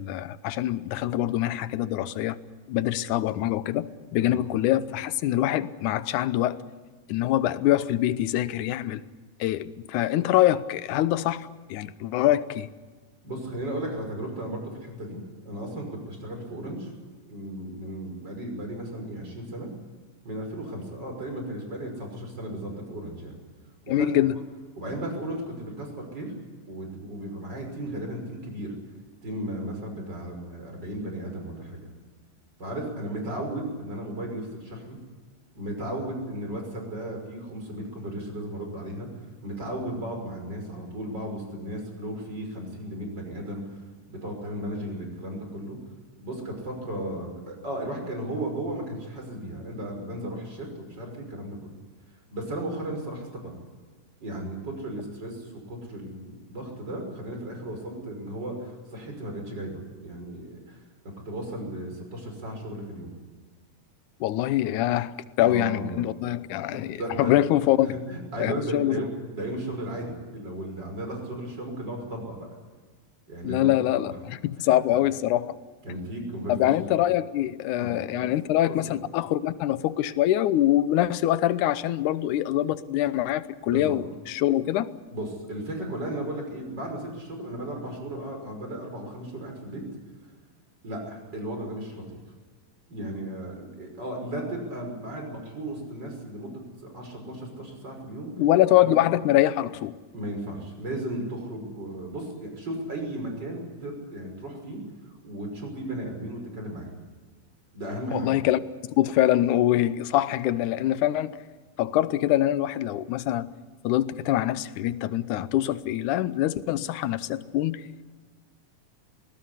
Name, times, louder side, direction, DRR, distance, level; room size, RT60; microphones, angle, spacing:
voice 1, 0.0-2.4 2.7-6.6 7.1-9.0 9.4-12.7 23.9-24.4 64.2-68.0 68.4-69.0 73.4-75.5 76.5-84.9 98.4-100.0 108.1-108.6 109.0-111.3 111.8-113.5 113.8-117.8, left 13 dB, 75° left, 15 dB, 2.2 m, -24 dB
voice 2, 13.2-16.9 17.3-19.7 20.2-23.4 23.9-24.2 24.8-26.3 26.7-28.7 29.2-31.9 32.6-35.0 35.5-39.1 39.4-43.6 44.1-45.8 46.2-51.7 52.3-53.5 54.2-60.8 61.2-63.1 65.4-66.0 66.6-67.3 67.9-72.5 73.3-74.0 74.6-74.8 75.8-76.9 77.8-78.3 78.8-78.9 83.7-84.0 85.1-89.8 90.8-92.2 92.9-98.3 98.8-98.9 100.1-104.8 105.2-107.0 107.7-108.4, right 1 dB, 30° right, 2 dB, 6.3 m, -35 dB
20.5 x 18.5 x 9.7 m, 1.4 s
omnidirectional pair, 3.8 m